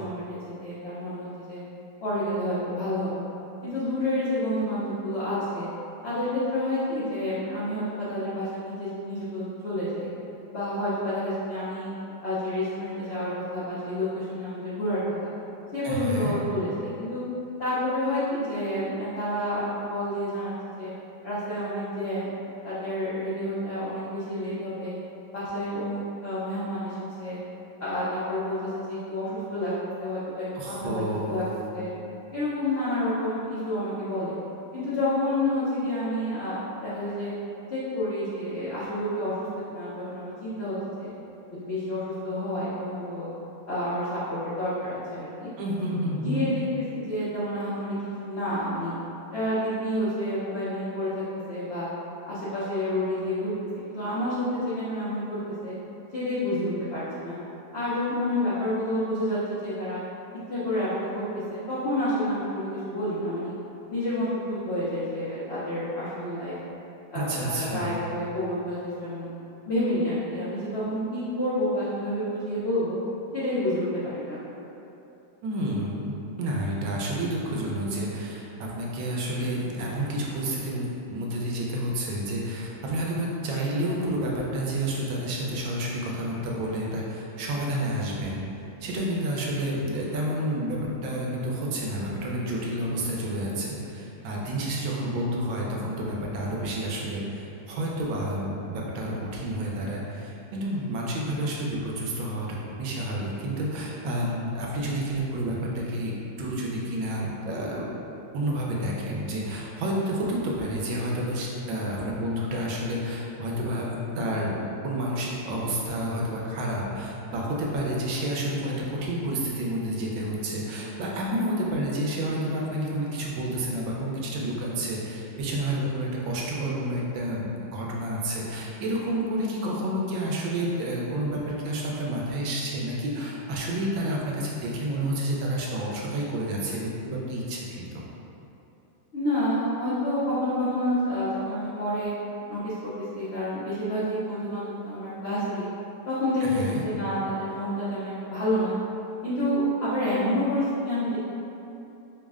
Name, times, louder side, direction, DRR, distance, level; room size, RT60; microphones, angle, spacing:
voice 1, 0.0-1.6 2.0-3.2 3.6-5.7 6.0-10.1 10.5-11.9 12.2-15.3 15.7-17.2 17.6-20.5 20.8-20.9 21.2-22.3 22.6-25.0 25.3-27.4 27.8-29.7 30.0-31.4 31.7-31.9 32.3-34.4 34.7-37.3 37.7-41.1 41.6-43.3 43.7-45.5 46.2-46.6 46.9-47.9 48.2-49.0 49.3-51.9 52.3-53.5 53.8-55.7 56.1-57.4 57.7-60.0 60.5-63.5 63.9-66.5 67.1-69.3 69.7-73.0 73.3-74.4 100.8-101.0 116.7-116.9 139.1-142.1 142.5-145.7 146.1-148.7 149.2-151.2, left 1 dB, 85° left, -11 dB, 0.5 m, -29 dB
voice 2, 15.8-16.3 30.5-31.7 45.6-46.5 67.1-68.0 75.4-88.4 88.8-106.1 106.4-108.0 108.3-118.8 119.0-137.8 146.4-146.8, right 1 dB, 80° right, -3 dB, 1.4 m, -30 dB
5.0 x 2.1 x 3.5 m, 2.9 s
omnidirectional pair, 2.1 m